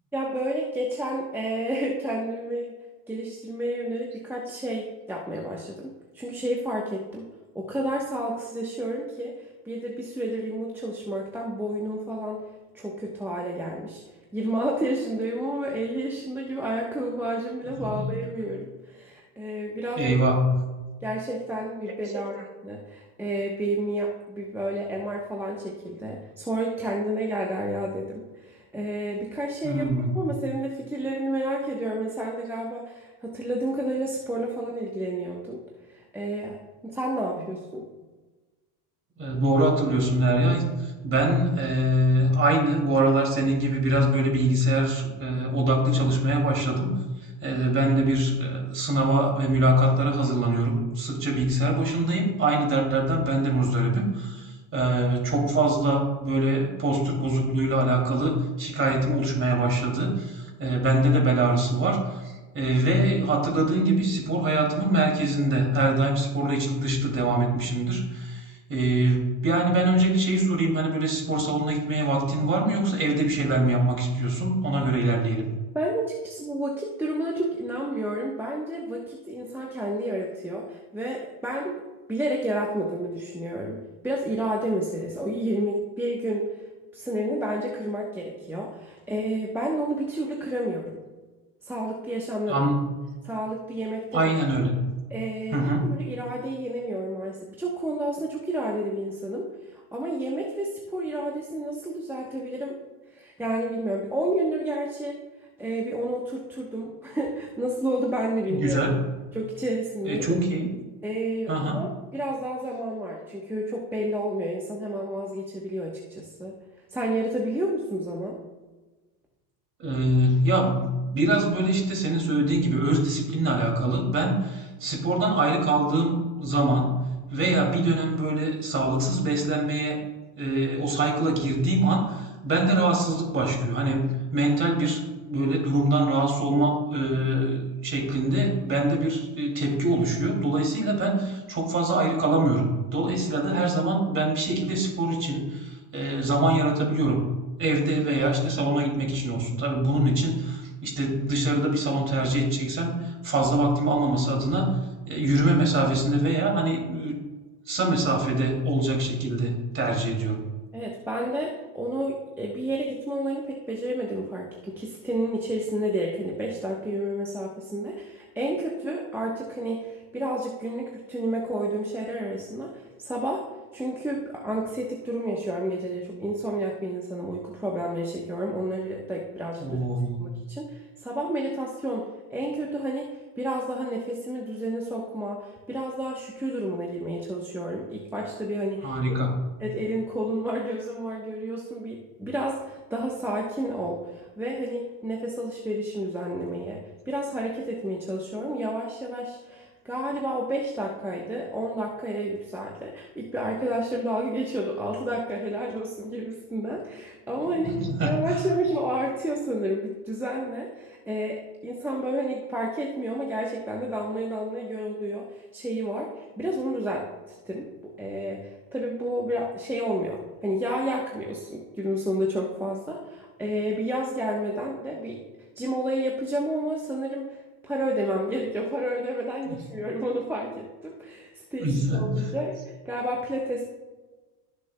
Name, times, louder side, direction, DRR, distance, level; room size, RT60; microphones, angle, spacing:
voice 1, 0.1-2.7 3.1-7.3 7.5-12.5 12.7-20.2 21.0-22.4 22.6-35.6 35.9-37.9 75.7-81.8 82.1-86.6 86.9-91.0 91.6-92.7 93.2-94.3 95.1-102.8 103.1-105.2 105.6-108.8 109.3-110.2 111.0-116.5 116.9-118.4 160.7-173.4 173.7-179.8 180.2-189.0 189.6-225.2 225.6-233.7, right 1 dB, 5° right, -3 dB, 1.0 m, -30 dB
voice 2, 17.8-18.1 20.0-20.6 22.1-22.2 29.6-30.1 39.2-47.0 47.4-62.0 62.5-68.4 68.7-75.5 92.5-92.9 94.1-95.0 95.5-95.9 108.5-109.0 110.1-110.8 111.5-111.8 119.8-126.9 127.3-130.0 130.4-147.3 147.6-154.7 155.1-157.1 157.7-160.4 179.6-180.2 188.8-189.3 207.6-208.2 231.6-232.3, right 1 dB, 25° right, 1 dB, 2.7 m, -24 dB
18.5 x 6.8 x 2.2 m, 1.2 s
supercardioid pair, 125°, 45 cm